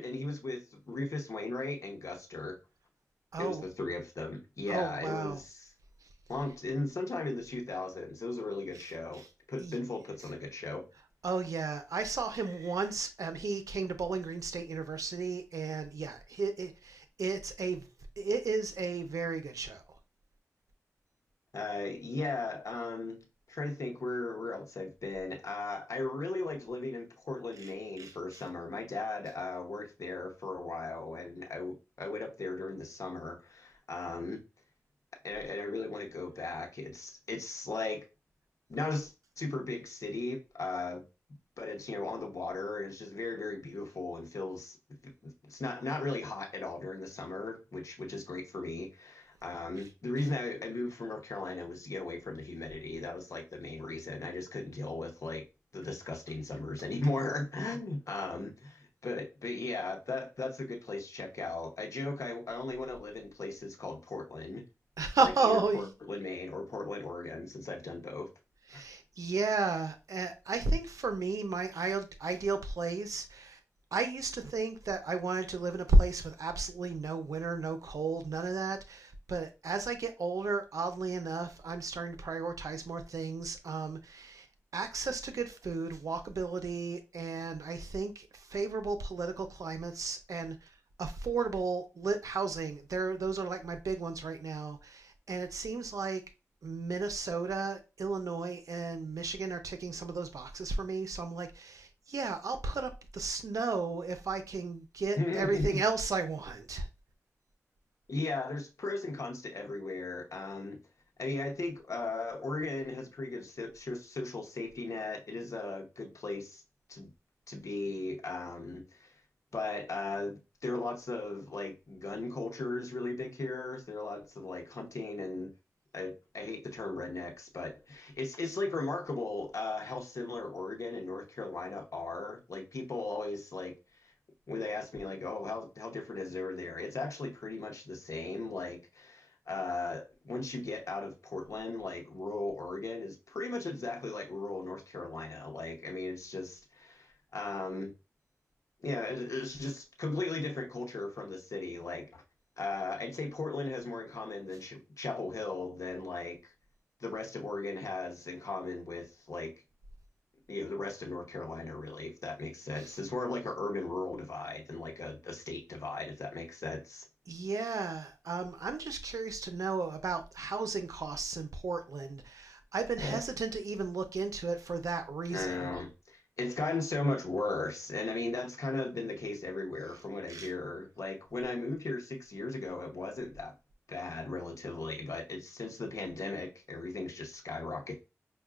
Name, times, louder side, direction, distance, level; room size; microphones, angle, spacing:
voice 1, 0.0-2.6 3.4-5.7 6.3-10.9 21.5-34.4 35.2-38.1 38.7-41.0 41.6-44.8 45.0-55.5 55.7-64.6 65.2-68.3 68.7-68.8 105.2-105.8 108.1-110.8 111.2-116.6 116.9-117.1 117.5-119.1 119.5-125.5 125.9-133.8 134.0-134.1 134.5-147.9 148.8-152.2 152.6-156.5 157.0-159.5 160.5-167.0 173.0-173.2 175.3-183.5 183.9-188.0, left 3 dB, 70° left, 0.9 m, -37 dB
voice 2, 3.3-3.6 4.7-5.4 8.7-9.3 9.6-9.8 11.2-17.9 18.2-19.8 27.6-27.7 28.0-28.4 49.8-49.9 65.0-65.9 68.7-73.6 73.9-84.5 84.7-96.2 96.6-106.9 162.8-162.9 167.3-175.7 180.3-180.5, right 3 dB, 85° right, 0.6 m, -34 dB
5.4 x 2.3 x 2.4 m
cardioid pair, 50°, 6 cm